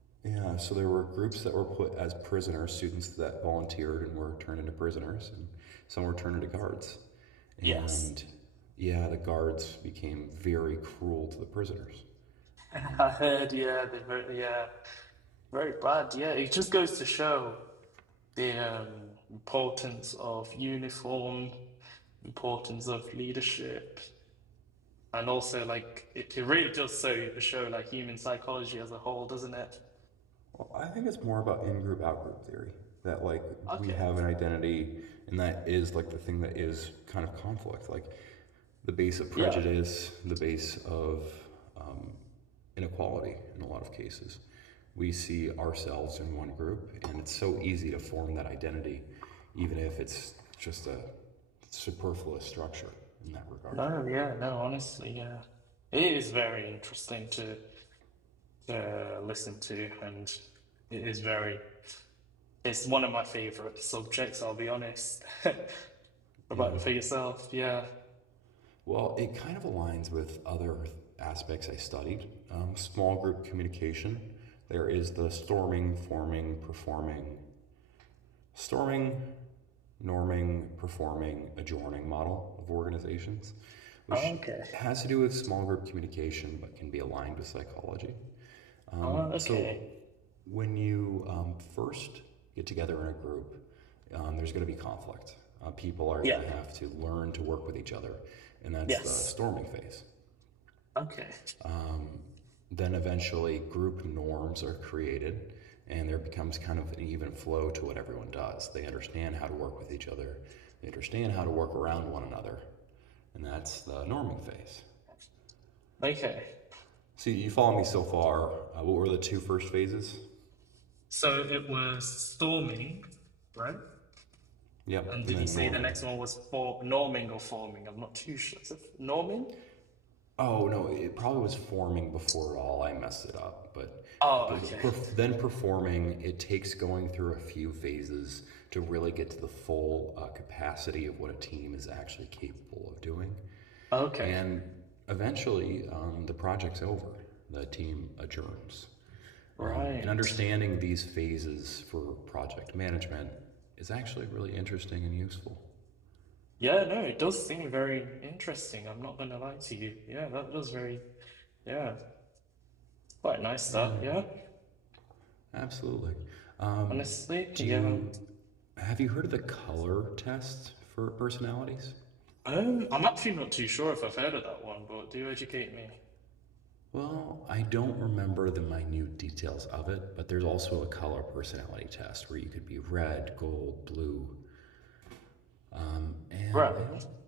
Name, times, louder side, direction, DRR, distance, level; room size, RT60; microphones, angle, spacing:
voice 1, 0.2-7.0 7.6-8.3 8.8-12.0 12.8-13.0 30.5-32.7 33.0-38.4 38.8-42.2 42.8-50.3 50.6-51.1 51.7-52.9 53.2-53.8 66.5-66.8 68.9-70.9 71.2-77.4 78.5-79.3 80.0-84.3 84.7-89.7 90.5-92.1 92.6-93.5 94.1-100.0 101.6-102.2 102.7-112.6 113.3-114.8 117.2-120.2 124.9-125.9 130.4-134.2 134.5-143.9 144.2-144.6 145.1-147.2 147.5-153.3 153.8-155.6 163.7-164.0 165.5-167.0 167.5-168.1 168.8-171.9 176.9-184.3 184.6-184.7 185.0-185.2 185.7-187.0, right 9 dB, 85° right, 4 dB, 2.8 m, -34 dB
voice 2, 7.6-8.1 12.6-15.1 15.5-17.6 18.4-24.1 25.1-29.7 33.7-34.0 39.4-39.6 53.7-55.5 55.9-57.8 58.7-60.5 60.9-62.0 62.6-65.9 66.5-67.9 84.1-84.7 89.0-89.8 96.2-96.4 98.9-99.3 101.0-101.4 116.0-116.8 121.1-123.1 123.5-123.8 125.1-129.5 134.2-134.9 143.9-144.4 149.6-150.4 156.6-162.0 163.2-164.3 166.9-168.0 172.4-176.0 186.5-187.0, right 2 dB, 10° right, 4 dB, 2.4 m, -34 dB
24.5 x 23.0 x 8.9 m, 0.94 s
cardioid pair, 90°, 30 cm